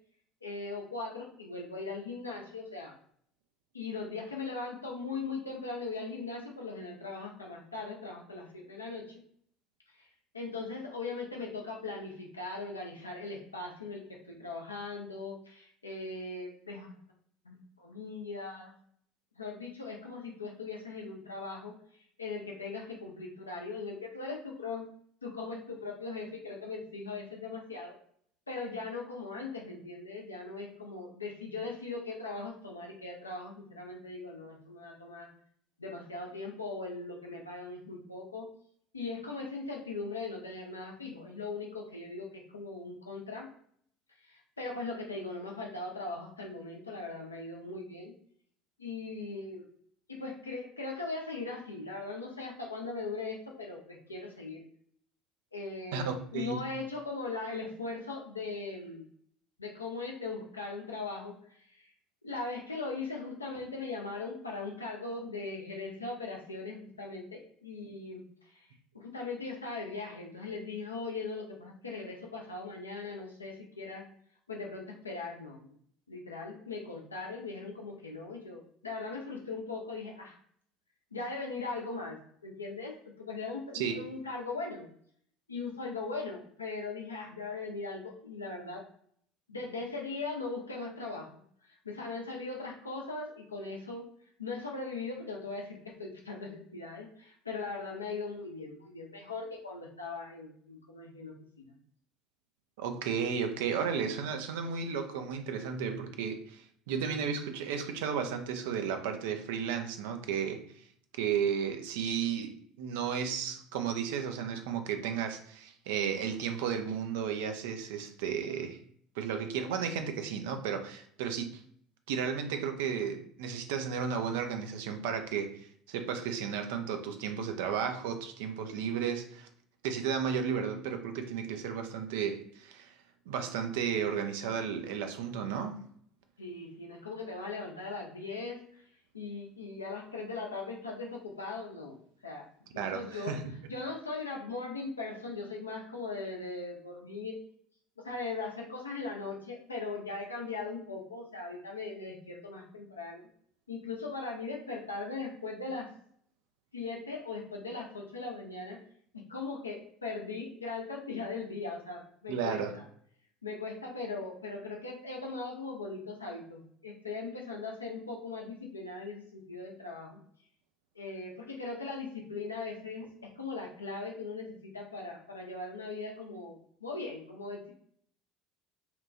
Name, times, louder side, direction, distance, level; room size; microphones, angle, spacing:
voice 1, 0.4-2.9 3.7-9.2 10.0-10.1 10.3-17.0 17.4-18.7 19.4-21.7 22.2-24.9 25.2-27.9 28.5-35.3 35.8-38.5 38.9-43.5 44.2-48.1 48.8-49.6 50.1-54.6 55.5-59.1 59.6-61.9 62.2-68.7 68.9-74.1 74.5-75.7 76.1-80.4 81.1-84.9 85.5-88.8 89.5-94.1 94.4-101.8 136.4-138.8 139.1-142.5 142.7-143.4 143.7-147.4 148.0-153.3 153.7-155.9 156.7-158.8 159.1-162.8 163.4-170.2 170.9-177.7, left 3 dB, 90° left, 0.5 m, -39 dB
voice 2, 55.9-56.7 83.7-84.0 102.8-110.8 111.2-118.8 119.2-121.6 122.1-129.5 129.8-132.9 133.3-135.8 142.8-143.5 162.3-162.7, right 7 dB, 65° right, 0.4 m, -33 dB
2.8 x 2.2 x 2.5 m
figure-of-eight pair, 65°, 0 cm